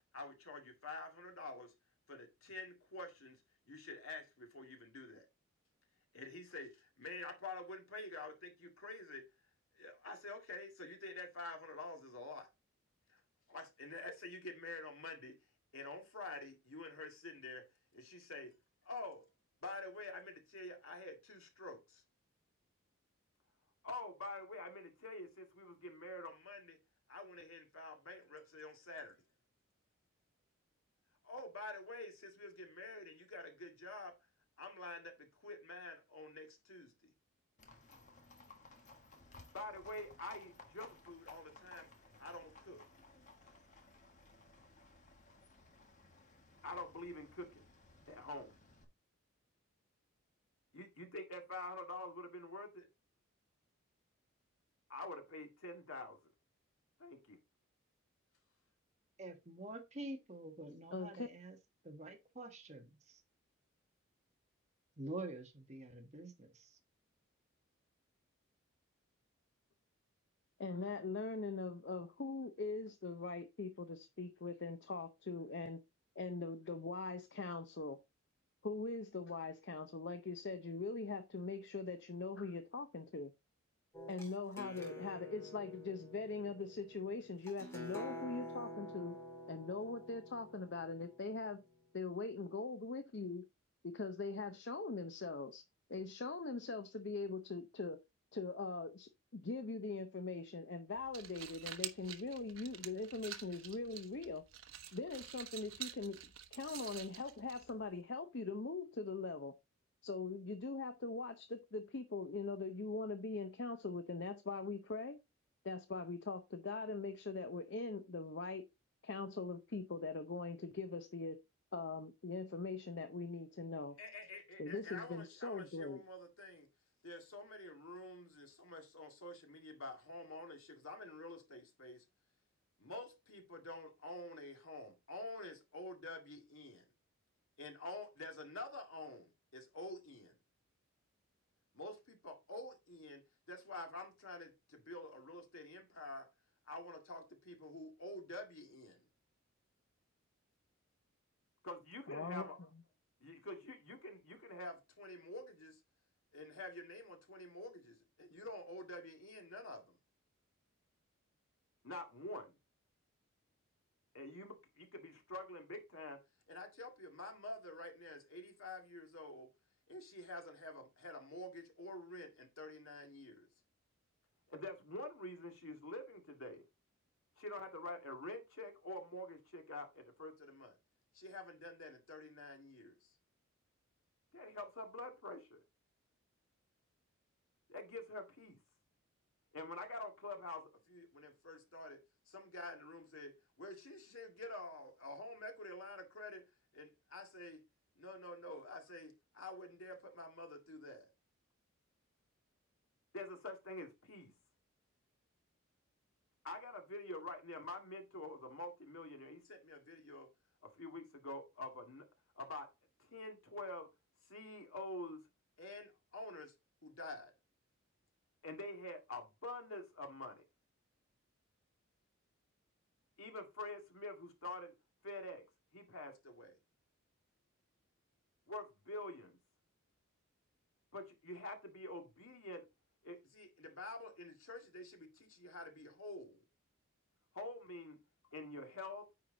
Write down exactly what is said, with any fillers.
I would charge you five hundred dollars for the ten questions you should ask before you even do that. And he said, man, I probably wouldn't pay you. I would think you're crazy. I said, okay, so you think that five hundred dollars is a lot. And let's say you get married on Monday, and on Friday, you and her sitting there, and she say, oh, by the way, I meant to tell you I had two strokes. Oh, by the way, I meant to tell you since we was getting married on Monday, I went ahead and filed bankruptcy on Saturday. Oh, by the way, since we was getting married and you got a good job, I'm lined up to quit mine on next Tuesday. By the way, I eat junk food all the time. I don't cook. I don't believe in cooking at home. You, you think that five hundred dollars would have been worth it? I would have paid ten thousand dollars. Thank you. If more people would know okay. how to ask the right questions, lawyers would be out of business. And that learning of, of who is the right people to speak with and talk to, and and the, the wise counsel. Who is the wise counsel? Like you said, you really have to make sure that you know who you're talking to and know how to, how to, it's like just vetting of the situations. You have to know who you're talking to and know what they're talking about. And if they have their weight in gold with you, because they have shown themselves, they've shown themselves to be able to, to, to uh, give you the information and validate it, and they can really use, the information is really real, then it's something that you can count on and help have somebody help you to move to the level. So you do have to watch the, the people, you know, that you want to be in counsel with, and that's why we pray. That's why we talk to God and make sure that we're in the right counsel of people that are going to give us the um, the information that we need to know. And, and, so this and has I been wanna, so I want to share one other thing. There's so many rooms and so much on social media about home ownership, because I'm in the real estate space. Most people don't own a home. Own is O W N. And own, there's another own, it's O N. Most people O N, that's why if I'm trying to, to build a real estate empire, I want to talk to people who O W N. Because you can have a, because you, you can you can have twenty mortgages and have your name on twenty mortgages, and you don't O W N none of them. Not one. And you you could be struggling big time. And I tell people, my mother right now is eighty-five years old, and she hasn't have a, had a mortgage or rent in thirty-nine years. And that's one reason she's living today. She don't have to write a rent check or a mortgage check out at the first of the month. She haven't done that in thirty-nine years. That helps her blood pressure. That gives her peace. And when I got on Clubhouse, a few, when it first started, some guy in the room said, well, she should get a, a home equity line of credit. And I say, no, no, no. I say, I wouldn't dare put my mother through that. There's a such thing as peace. I got a video right now. My mentor was a multimillionaire. He sent me a video a few weeks ago of a, about ten, twelve C E Os and owners who died. And they had abundance of money. Even Fred Smith, who started FedEx, he passed away. Worth billions. But you have to be obedient. It, see, in the Bible, in the churches, they should be teaching you how to be whole. Whole means in your health,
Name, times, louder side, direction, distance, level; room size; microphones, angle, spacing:
voice 1, 0.1-1.7 2.1-3.4 3.7-5.3 6.1-9.3 9.8-12.5 13.1-13.2 13.5-15.4 15.7-17.7 17.9-18.5 18.8-19.3 19.6-22.0 23.8-26.8 27.1-29.2 31.2-34.2 34.6-36.9 39.5-41.9 42.2-42.8 46.6-47.7 48.1-48.6 50.7-52.9 54.9-56.2 57.0-57.4 124.0-126.7 127.0-132.0 132.8-136.8 137.6-140.4 141.7-143.2 143.5-146.3 146.7-149.0 151.6-152.6 153.2-155.8 156.3-160.0 161.8-162.6 164.1-166.2 166.5-169.5 169.9-173.5 174.5-176.6 177.4-180.8 181.1-183.0 184.3-185.6 187.7-188.6 189.5-192.0 192.3-196.4 196.7-197.6 198.0-201.1 203.1-204.3 206.4-210.3 210.6-212.1 212.4-212.7 213.0-213.9 214.3-215.2 215.6-216.5 216.8-217.3 218.4-220.4 223.2-224.7 225.0-225.4 225.7-226.6 228.5-229.4 230.9-232.7 233.0-236.4 237.3-238.0 238.3-239.1, left 2 dB, 80° left, 2.1 m, -48 dB
Livestock farm animals working animals, 37.6-48.8, left 3 dB, 35° left, 1.3 m, -60 dB
voice 2, 59.2-61.6 61.8-63.2 65.0-66.8, right 2 dB, 30° right, 1.3 m, -47 dB
voice 3, 60.9-61.3 70.6-75.8 76.2-78.0 78.6-83.3 84.1-89.2 89.5-91.6 91.9-93.5 93.8-95.6 95.9-98.0 98.3-104.4 104.9-109.5 110.0-115.2 115.6-118.7 119.0-121.4 121.7-124.0 124.6-126.0 152.1-152.5, left 3 dB, 55° left, 0.6 m, -42 dB
sound 1, 83.9-91.7, left 1 dB, 15° left, 2.2 m, -50 dB
sound 2, 101.0-108.0, right 11 dB, 80° right, 1.0 m, -49 dB
9.5 x 4.7 x 3.8 m
head